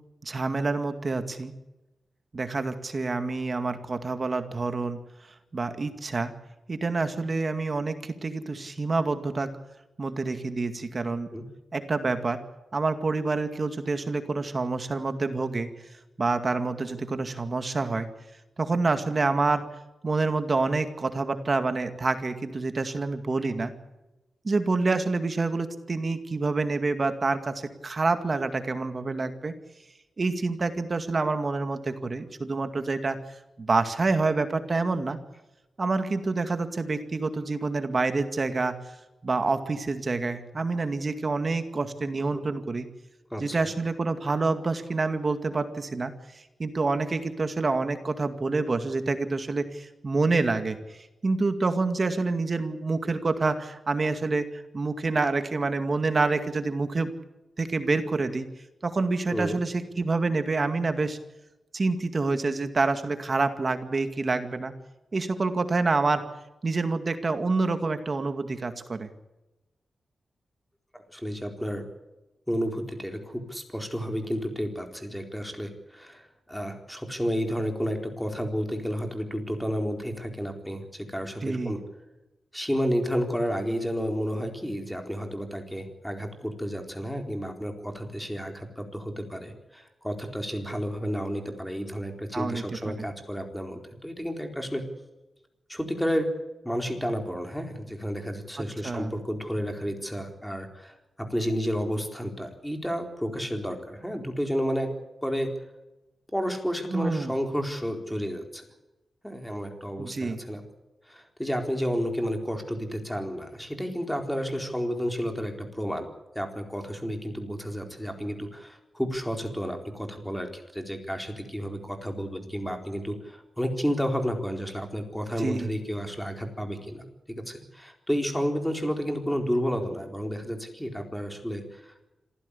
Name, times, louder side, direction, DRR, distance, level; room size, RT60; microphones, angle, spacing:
voice 1, 0.2-1.5 2.3-5.0 5.5-6.3 6.7-9.5 10.0-11.3 11.7-12.4 12.7-15.7 16.2-18.1 18.6-19.7 20.0-23.7 24.4-29.5 30.2-33.2 33.6-35.2 35.8-38.8 39.2-42.9 43.4-57.1 57.6-58.5 58.8-61.2 61.7-64.7 65.1-66.3 66.6-69.1 81.4-81.8 92.3-92.9 98.6-99.1 106.9-107.3 110.0-110.4 125.4-125.7, right 3 dB, 35° right, 8 dB, 2.1 m, -27 dB
voice 2, 43.3-43.7 59.3-59.6 70.9-71.8 72.5-81.8 82.5-94.8 95.7-96.3 96.6-104.9 105.2-105.5 106.3-108.7 109.2-110.6 111.1-116.1 116.3-132.1, equal, 5° left, 4 dB, 4.2 m, -31 dB
26.5 x 15.5 x 8.5 m, 0.99 s
wide cardioid pair, 135°, 0 cm